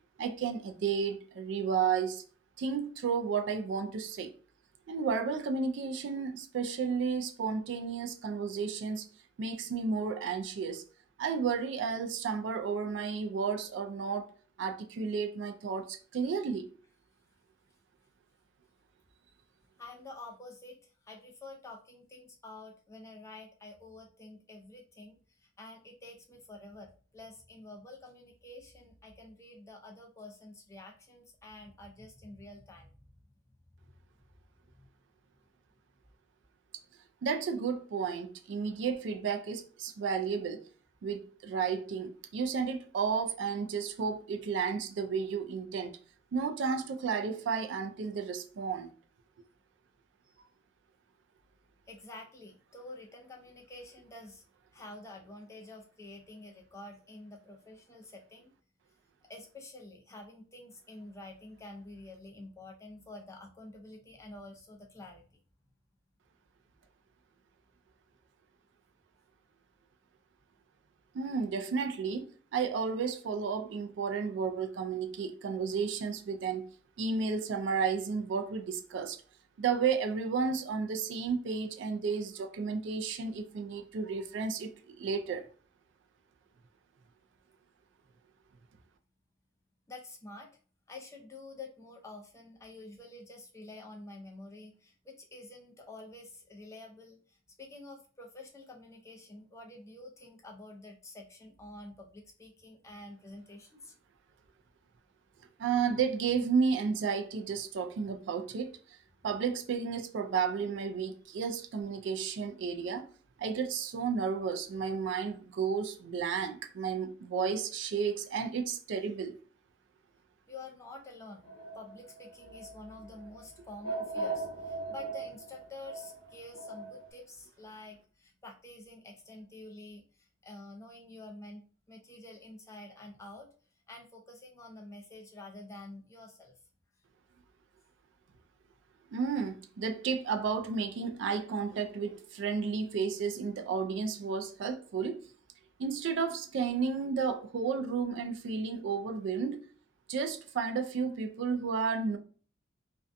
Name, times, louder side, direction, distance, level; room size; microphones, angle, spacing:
voice 1, 0.2-2.2 2.6-4.3 4.9-9.0 9.4-10.8 11.2-14.3 14.6-16.7 37.2-40.7 41.0-46.0 46.3-48.9 71.1-72.3 72.5-76.7 77.0-79.2 79.6-85.5 105.6-108.7 109.2-113.1 113.4-119.3 139.1-145.2 145.8-149.6 150.1-152.2, right 5 dB, 70° right, 0.3 m, -32 dB
voice 2, 19.8-33.2 34.8-34.9 51.9-54.4 54.7-58.5 59.3-65.2 89.9-90.5 90.9-103.9 120.5-133.5 133.9-136.5, left 2 dB, 15° left, 0.4 m, -49 dB
sound 1, 121.4-127.0, right 3 dB, 85° left, 1.0 m, -39 dB
2.5 x 2.2 x 2.5 m
head